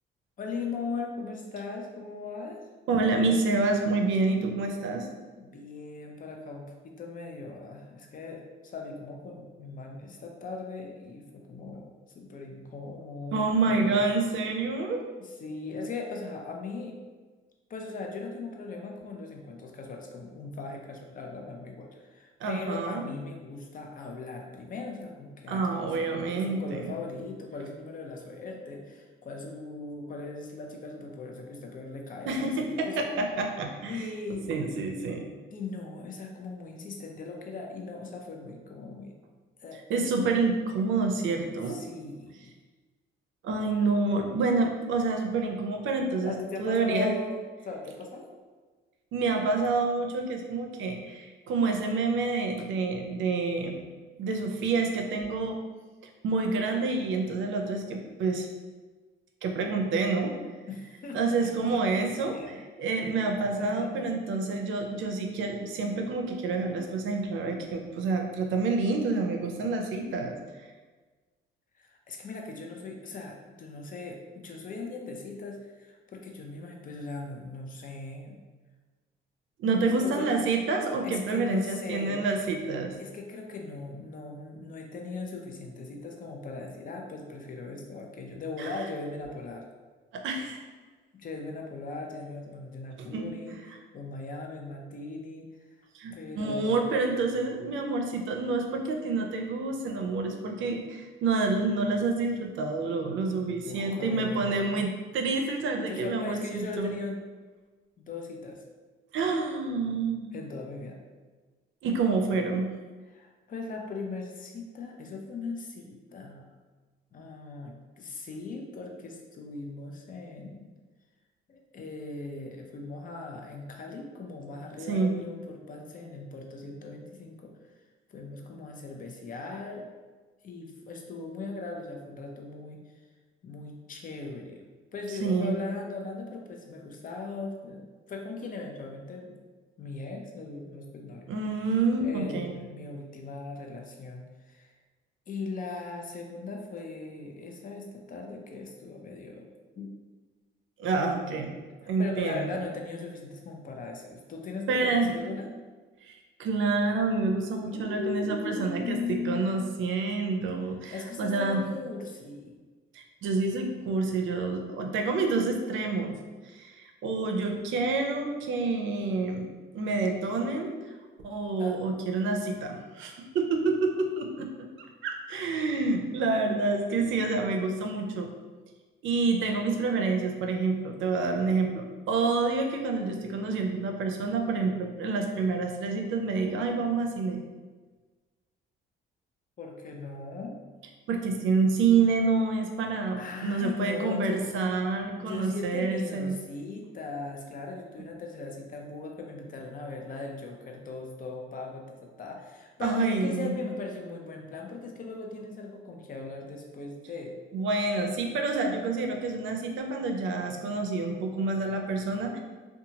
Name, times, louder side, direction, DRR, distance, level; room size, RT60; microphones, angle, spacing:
voice 1, 0.4-2.6 5.4-14.0 15.2-17.0 17.7-33.1 33.9-34.5 35.5-39.1 39.6-39.8 41.7-42.5 46.2-48.3 60.7-62.6 63.5-64.1 71.8-78.4 79.8-80.4 81.0-82.2 83.0-89.6 91.1-95.5 96.1-96.8 103.5-104.8 105.8-107.2 108.0-108.6 110.3-111.0 113.1-116.5 117.1-120.7 121.5-127.5 128.1-129.9 130.4-132.8 133.4-134.6 134.9-139.4 139.8-141.3 142.0-144.8 145.3-149.5 149.8-149.9 152.0-155.5 157.6-159.6 160.9-162.6 171.6-171.8 189.6-190.6 193.2-194.7 195.2-207.4, left 3 dB, 45° left, 2 dB, 0.5 m, -39 dB
voice 2, 2.9-5.1 13.3-15.0 22.4-23.1 25.5-26.9 32.2-34.1 34.5-35.2 39.9-41.8 43.4-47.1 49.1-53.7 54.2-55.6 56.2-58.5 59.4-60.3 61.1-70.7 79.6-83.0 88.6-88.8 90.1-90.6 93.0-93.6 95.9-106.9 109.1-110.4 111.8-112.7 124.9-125.1 135.2-135.5 141.3-142.5 150.8-151.5 151.9-152.6 154.7-155.1 156.0-161.6 162.9-166.2 166.5-169.5 169.7-170.7 171.2-174.5 175.0-178.3 179.0-187.4 191.1-196.3 202.8-203.5 207.5-212.4, right 3 dB, 75° right, 3 dB, 0.5 m, -28 dB
2.7 x 2.3 x 2.7 m, 1.3 s
cardioid pair, 90°, 20 cm